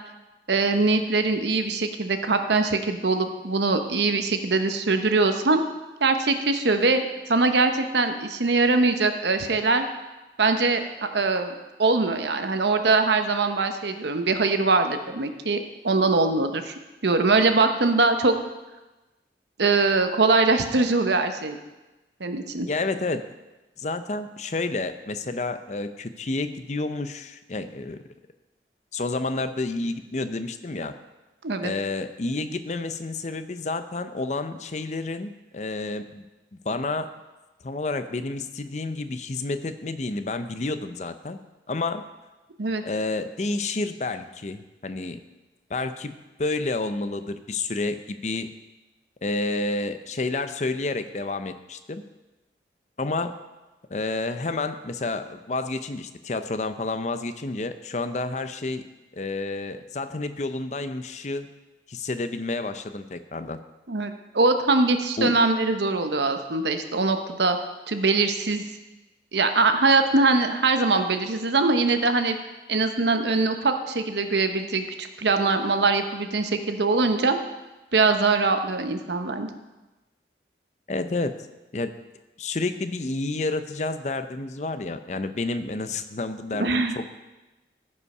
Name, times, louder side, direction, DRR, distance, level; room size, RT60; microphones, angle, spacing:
voice 1, 0.5-5.6 6.0-7.0 7.3-9.9 10.4-15.6 15.8-16.7 17.0-18.3 19.6-21.6 22.2-22.7 31.4-31.7 42.6-42.8 63.9-67.6 67.9-68.6 69.3-72.4 72.7-77.4 77.9-79.5 86.6-86.9, right 3 dB, 80° right, 7 dB, 0.9 m, -22 dB
voice 2, 22.6-23.3 23.8-28.0 28.9-30.9 31.6-36.3 36.5-37.1 37.6-41.4 41.7-42.0 42.8-45.2 45.7-46.1 46.4-48.5 49.2-52.0 53.0-53.3 53.9-58.8 59.1-61.5 61.9-63.6 65.2-65.4 80.9-81.3 81.7-81.9 82.4-87.1, left 3 dB, 40° left, 10 dB, 0.6 m, -30 dB
14.5 x 5.5 x 5.4 m, 1.1 s
head